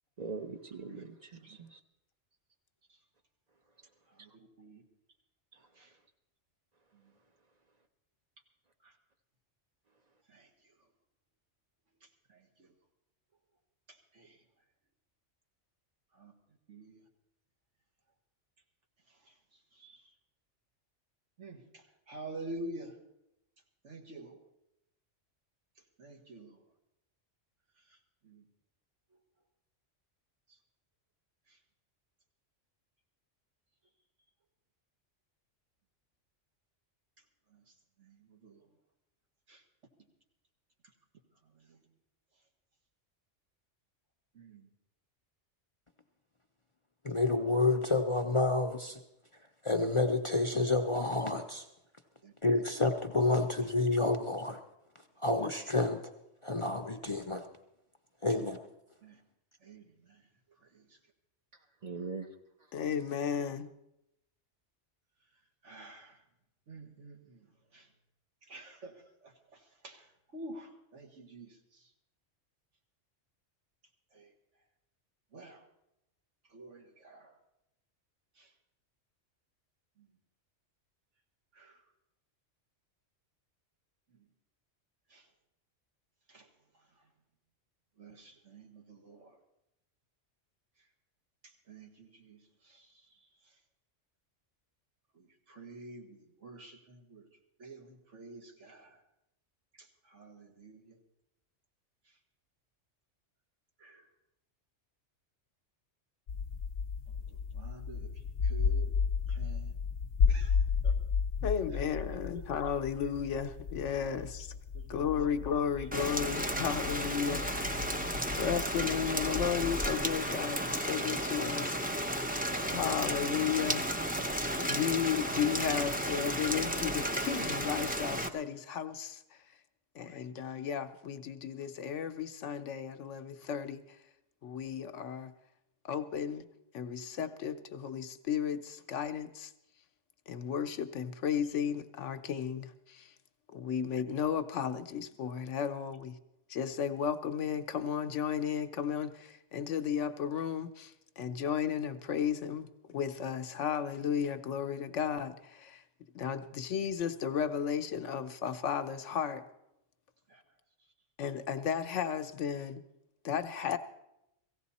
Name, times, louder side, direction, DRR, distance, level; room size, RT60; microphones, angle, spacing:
voice 1, 0.2-1.8 5.5-5.6 61.8-62.3, right 4 dB, 40° right, 6 dB, 0.8 m, -41 dB
voice 2, 4.2-4.8 5.8-5.9 6.9-7.1 8.8-8.9 10.3-10.5 12.3-12.7 13.9-14.4 16.1-16.3 16.7-17.0 19.7-20.0 21.4-23.0 23.8-24.4 26.0-26.6 28.2-28.4 37.5-37.6 38.0-38.6 39.5-39.6 41.6-41.8 44.3-44.7 52.2-52.3 59.0-59.2 59.6-60.2 60.6-60.9 65.6-66.2 66.7-67.5 67.7-67.9 68.5-70.1 70.3-71.9 74.1-74.3 75.3-75.6 76.5-77.3 78.4-78.5 80.0-80.1 81.5-81.8 85.1-85.3 86.3-86.5 88.0-89.4 91.4-93.0 95.2-97.3 97.6-99.0 99.8-101.0 103.8-104.1 107.3-108.1 108.4-109.0 109.3-109.8 110.3-110.9 114.1-114.2 114.7-115.3 115.8-115.9 160.3-160.4, right 2 dB, 75° right, 2 dB, 2.0 m, -49 dB
voice 3, 47.0-49.0 49.6-51.6 52.4-54.6 55.2-56.1 56.4-57.5 58.2-58.7, left 2 dB, 35° left, 4 dB, 0.6 m, -29 dB
voice 4, 62.7-63.7 111.4-114.5 114.9-117.9 118.3-121.8 122.7-123.8 124.5-129.4 129.9-133.8 134.4-135.3 135.8-136.5 136.7-139.5 140.3-143.1 143.5-146.2 146.5-155.8 156.1-159.5 161.2-162.8 163.2-163.8, left 8 dB, 80° left, 10 dB, 1.1 m, -34 dB
sound 1, 106.3-119.9, left 6 dB, 60° left, 0.8 m, -34 dB
Rain, 115.9-128.3, equal, 10° right, 0.6 m, -33 dB
17.0 x 15.5 x 4.2 m, 0.85 s
omnidirectional pair, 1.2 m